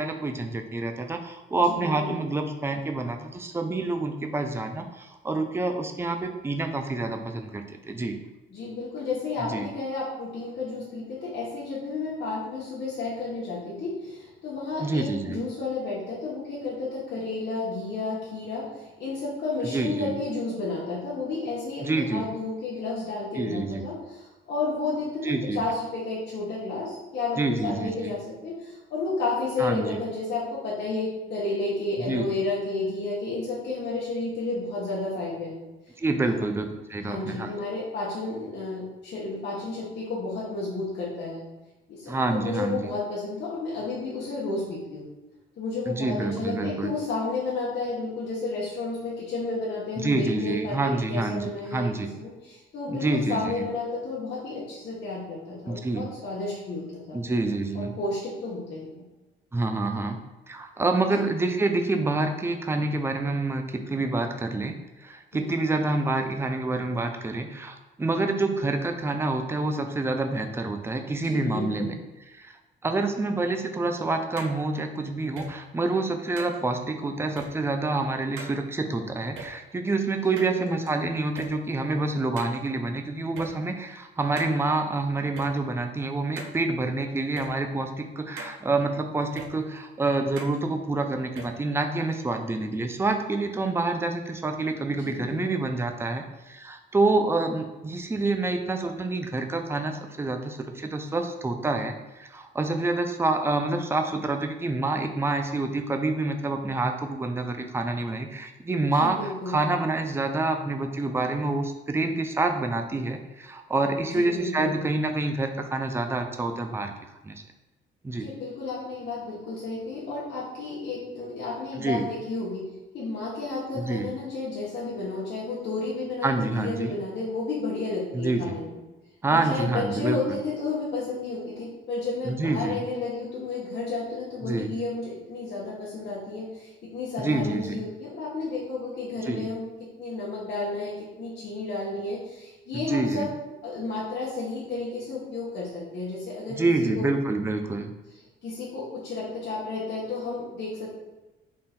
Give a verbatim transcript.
ना कोई झंझट नहीं रहता था। वो अपने हाथों में ग्लव्स पहन के बनाता, तो सभी लोग उनके पास जाना और उनके उसके यहाँ पे पीना काफ़ी ज़्यादा पसंद करते थे। जी। जी, बिल्कुल, जैसे ही जी। आपने कहा आप प्रोटीन का जूस पीते थे, ऐसे ही जब भी मैं पार्क में सुबह सैर करने जाती थी, तो वहाँ जी, जी, एक जी। जूस वाला बैठता था, वो क्या करता था करेला, घिया, खीरा इन सब का जी, मिश्रण जी। करके जूस बनाता था, वो भी ऐसे ही जी, अपने जी। हाथ धो के ग्लव्स डाल के जी, जी, बनाता जी। था और वो देता था जी, जी। पचास रुपए का एक छोटा ग्लास कि आप जी, अपने जी, साथ जी, लेके जी। जा सकते हैं और वो काफ़ी सही हाँ रहता जी। था। जैसे आपको पता ही है करेले के, जी। एलोवेरा के, घिया के इन सब के हमारे शरीर के लिए बहुत ज़्यादा फ़ायदे हैं। जी, बिल्कुल, बिल्कुल, सही कहा हाँ आपने। जी, हाँ जी। हमारे पाचन अ, श पाचन शक्ति को बहुत मज़बूत करता है ये सब, हाँ तो जी, मुझे हाँ वो जी। बहुत पसंद था और मैं अभी भी उसे रोज़ पीती हूँ। तो मुझे वो जी, बहुत अच्छा बिल्कुल, लगता है। एक तो बिल्कुल। वो सामने बनाता है बिल्कुल जैसे रेस्टोरेंट्स में किचन में बनाते हैं, हम जी, जी, देख नहीं जी। हाँ पाते कि जी, हाँ कैसा जी। बना है हाँ या जी। कैसा नहीं। तो वो जी, बिल्कुल जी, सामने जी। बनाता था और बहुत ही अच्छे से तैयार करता था और जी। बहुत स्वादिष्ट भी होता था जी, जी, जी। और पौष्टिक तो होता ही था। हाँ, हाँ, हाँ। अ, मगर जी। देखिए देखिए बाहर के खाने के बारे में हम कितनी भी बात कर लें, कितनी भी ज़्यादा हम बाहर के खाने के बारे में बात करें, मगर जो घर का खाना होता है वो सबसे ज़्यादा बेहतर होता है किसी भी जी, मामले बिल्कुल। में। अगर उसमें भले से थोड़ा स्वाद कम हो, चाहे कुछ भी हो, मगर वो सबसे ज़्यादा पौष्टिक होता है, सबसे ज़्यादा हमारे लिए सुरक्षित होता है। क्योंकि उसमें कोई भी ऐसे मसाले नहीं होते जो कि हमें बस लुभाने के लिए बने, क्योंकि वो बस हमें हमारी माँ अ, हमारी माँ जो बनाती हैं, वो हमें पेट भरने के लिए हमारे पौष्टिक अ, मतलब पौष्टिक अ, ज़रूरतों को पूरा करने के लिए बनाती हैं, ना कि हमें स्वाद देने के लिए। स्वाद के लिए तो हम बाहर जा सकते हैं, स्वाद के लिए कभी-कभी जी, घर में भी बिल्कुल। बन जाता है। तो अ, इसीलिए मैं इतना सोचता हूँ कि घर का खाना सबसे ज़्यादा सुरक्षित और स्वस्थ होता है। और सबसे ज़्यादा स्वा अ, मतलब साफ-सुथरा होता है, क्योंकि माँ एक माँ ऐसी होती है कभी भी मतलब अपने हाथों को गंदा करके खाना नहीं बनाएगी। क्योंकि जी, माँ बिल्कुल। खाना बनाने से ज़्यादा अपने बच्चों के बारे में वो उस प्रेम के साथ बनाती है और इसी जी, वज़ह से शायद बिल्कुल। कहीं न कहीं घर का खाना ज़्यादा अच्छा होता है बाहर के खाने से। जी। जी, बिल्कुल, आपने ये बात बिल्कुल सही कही और आपकी एक अ, आपने एक जी। बात देखी होगी कि माँ के हाथ का जी। खाना ना चाहे जैसा भी बना हो, चाहे वो तोरी भी बना हाँ दे, जी, हाँ घिया भी जी। बना दे, वो भी बढ़िया लगती है जी, जी। खाने में। हाँ जी, शायद हाँ जी, बच्चे होते बिल्कुल। थे तो हमें पसंद नहीं होती थी, पर जब मैं जी, बाहर जी। रहने लगी हूँ तो मैं घर जाती हूँ ना तो वही जी। घिया मुझे इतनी ज़्यादा पसंद आती है, इतनी जी, जी, साधारण-सी जी। होती है और आपने देखा होगा कि घर में जी। हम कितनी नमक डालना है, कितनी चीनी डालनी है, ये हम जी, जी। सब अ, मात्रा सही तरीके से उपयोग कर सकते हैं। जैसे अगर जी, किसी जी, को बिल्कुल, बिल्कुल। किसी को उच्च रक्तचाप रहता है तो हम देख सक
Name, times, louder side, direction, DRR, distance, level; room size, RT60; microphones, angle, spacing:
voice 1, 0.0-8.2 9.5-9.7 14.8-15.4 19.6-20.2 21.8-22.2 23.3-23.8 25.2-25.6 27.4-28.1 29.6-30.0 32.1-32.3 36.0-37.5 42.1-42.9 45.9-46.9 50.0-52.1 52.9-53.6 55.7-56.1 57.1-57.9 59.5-60.2 60.5-72.0 72.3-72.5 72.8-116.9 117.2-117.4 118.0-118.3 121.7-122.1 123.7-124.1 126.2-126.9 128.1-128.6 129.2-130.4 132.2-132.8 134.4-134.7 137.2-137.8 139.2-139.5 142.7-143.3 146.5-147.9, right 2 dB, 10° right, 5 dB, 0.4 m, -27 dB
voice 2, 1.5-2.2 8.5-35.6 35.9-36.0 36.2-36.4 37.0-41.4 41.9-45.1 45.6-57.2 57.7-58.9 65.3-65.5 71.2-71.9 80.3-80.8 94.9-95.6 109.0-109.6 114.1-114.7 118.2-122.7 122.9-128.8 129.3-143.3 143.6-146.6 146.9-147.0 148.1-151.0, left 3 dB, 55° left, -7 dB, 1.1 m, -32 dB
sound 1, 74.4-74.5 75.4-75.5 76.4-76.6 77.4-77.5 78.4-78.5 79.4-79.5 80.4-80.9 81.4-81.5 82.4-82.6 83.4-83.5 84.4-84.5 85.4-85.5 86.4-86.6 87.4-87.5 88.4-88.5 89.4-89.5 90.4-90.6 91.4-91.5, right 4 dB, 85° right, 0.6 m, -39 dB
3.7 x 2.4 x 4.2 m, 1.1 s
cardioid pair, 90°, 20 cm